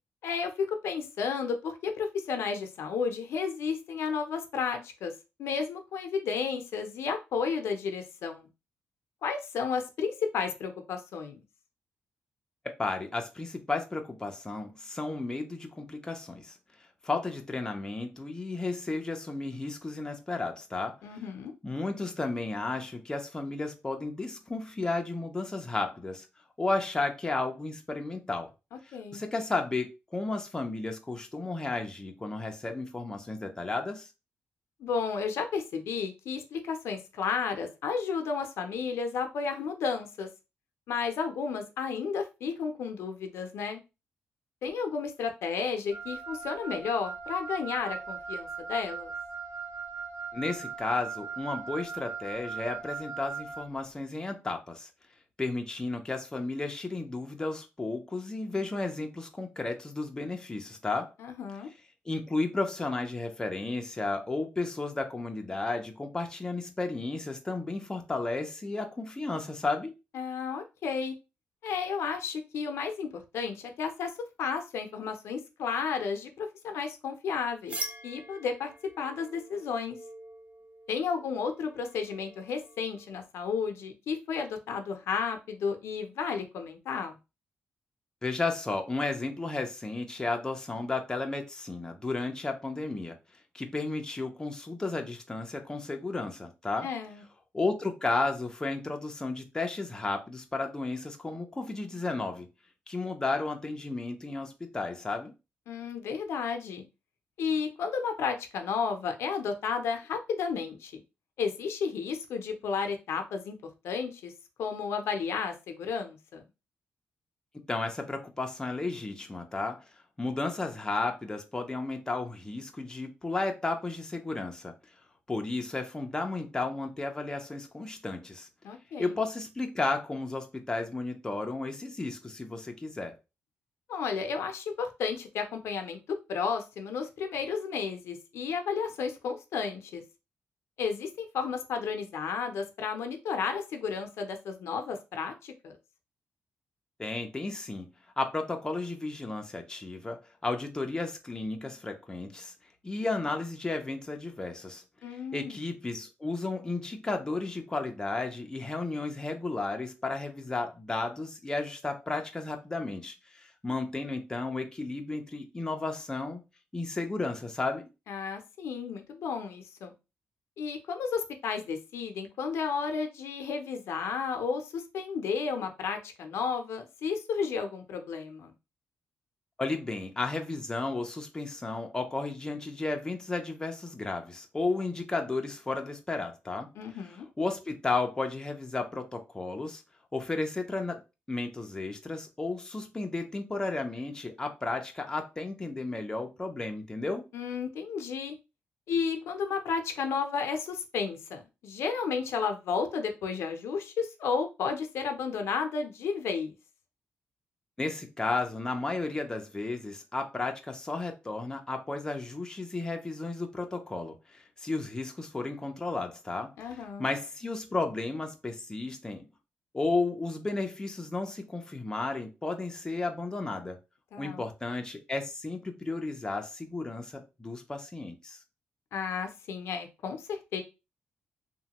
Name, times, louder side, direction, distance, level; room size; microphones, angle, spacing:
voice 1, 0.2-5.1 5.4-8.5 9.2-11.4 21.0-21.5 28.9-29.2 34.8-40.3 40.9-43.8 44.6-49.1 61.2-61.7 70.1-71.1 71.6-73.1 73.3-74.1 74.4-77.8 78.0-78.7 79.0-80.0 80.9-87.2 96.8-97.2 105.7-106.8 107.4-110.9 111.4-113.6 113.8-114.3 114.6-116.4 128.6-129.2 133.9-140.0 140.8-145.8 155.0-155.6 168.1-169.9 170.6-178.5 186.7-187.3 197.3-198.4 198.9-206.5 216.6-217.1 224.1-224.4 228.9-230.6, left 6 dB, 85° left, 0.6 m, -32 dB
voice 2, 12.8-16.6 17.0-21.0 21.6-26.3 26.6-28.5 28.8-34.1 50.3-54.9 55.4-61.1 62.1-69.9 88.2-93.2 93.5-96.9 97.5-102.5 102.9-105.3 117.7-119.8 120.2-124.7 125.3-128.5 129.0-133.2 147.0-147.9 148.2-152.5 152.8-154.8 155.3-166.4 166.7-167.9 179.6-186.7 187.4-189.8 190.1-191.0 191.3-197.2 207.8-216.5 217.0-219.2 219.7-223.8 224.2-228.4, left 3 dB, 15° left, 0.5 m, -33 dB
Wind instrument woodwind instrument, 45.9-53.7, right 5 dB, 70° right, 0.9 m, -39 dB
sound 1, 77.7-83.2, right 2 dB, 30° right, 0.6 m, -44 dB
3.0 x 2.2 x 2.9 m
cardioid pair, 120°, 4 cm